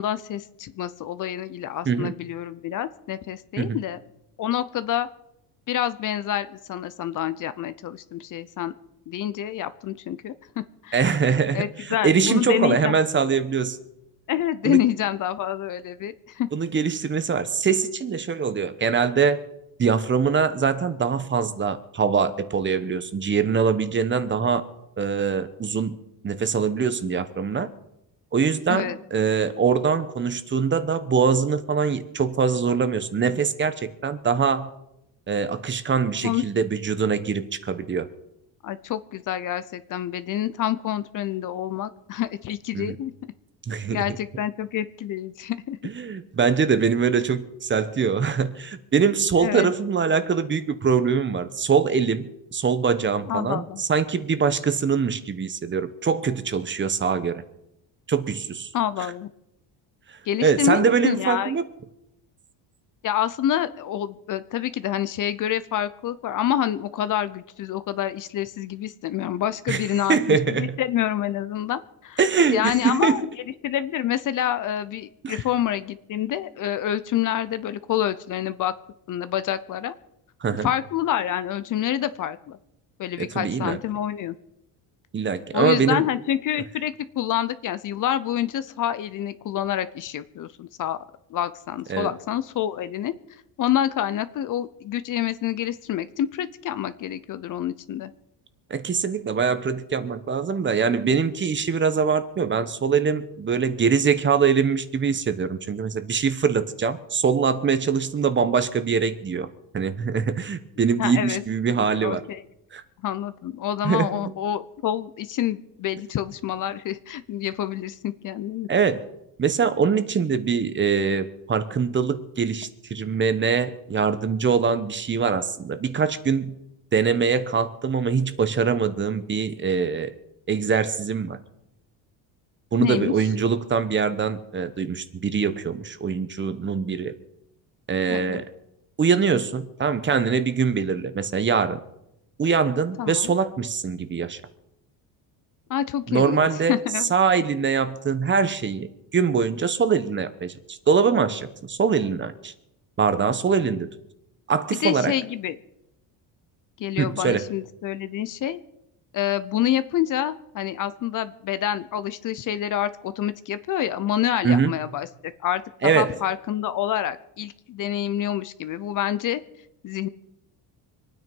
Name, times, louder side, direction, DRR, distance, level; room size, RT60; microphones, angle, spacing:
voice 1, 0.0-4.0 4.4-5.1 5.7-8.7 9.1-11.0 11.5-13.0 14.3-16.5 28.7-29.0 36.2-36.4 38.6-43.1 43.9-45.8 49.4-49.7 53.3-53.8 58.7-59.3 60.3-61.5 63.0-72.2 72.5-73.3 73.6-78.7 79.1-79.9 80.6-82.6 83.0-84.4 85.5-91.0 91.3-93.1 93.6-98.1 111.0-111.4 111.9-112.4 113.0-118.7 132.8-133.1 138.1-138.4 143.0-143.3 145.7-147.1 154.7-155.6 156.8-158.6 159.1-169.4 169.8-170.1, left 11 dB, 45° left, 15 dB, 0.7 m, -27 dB
voice 2, 10.9-13.8 14.6-14.8 16.5-19.4 19.8-24.6 25.0-26.0 26.2-27.7 28.3-34.7 35.3-38.1 42.7-43.0 43.7-44.0 45.8-57.4 58.1-58.7 60.4-61.6 69.7-69.8 70.1-70.8 72.2-73.2 75.2-75.4 80.4-80.7 83.2-83.8 85.1-86.0 91.9-92.1 98.7-109.5 109.7-112.2 112.7-112.8 113.8-114.3 118.7-119.1 119.4-126.5 126.9-130.1 130.5-131.4 132.7-137.1 137.9-138.5 139.0-141.8 142.4-144.4 146.1-146.8 147.1-152.5 153.0-153.9 154.5-155.1 157.0-157.5 164.4-164.7 165.8-166.1, right 6 dB, 25° right, 12 dB, 1.0 m, -23 dB
25.0 x 9.6 x 5.4 m, 0.83 s
cardioid pair, 135°, 43 cm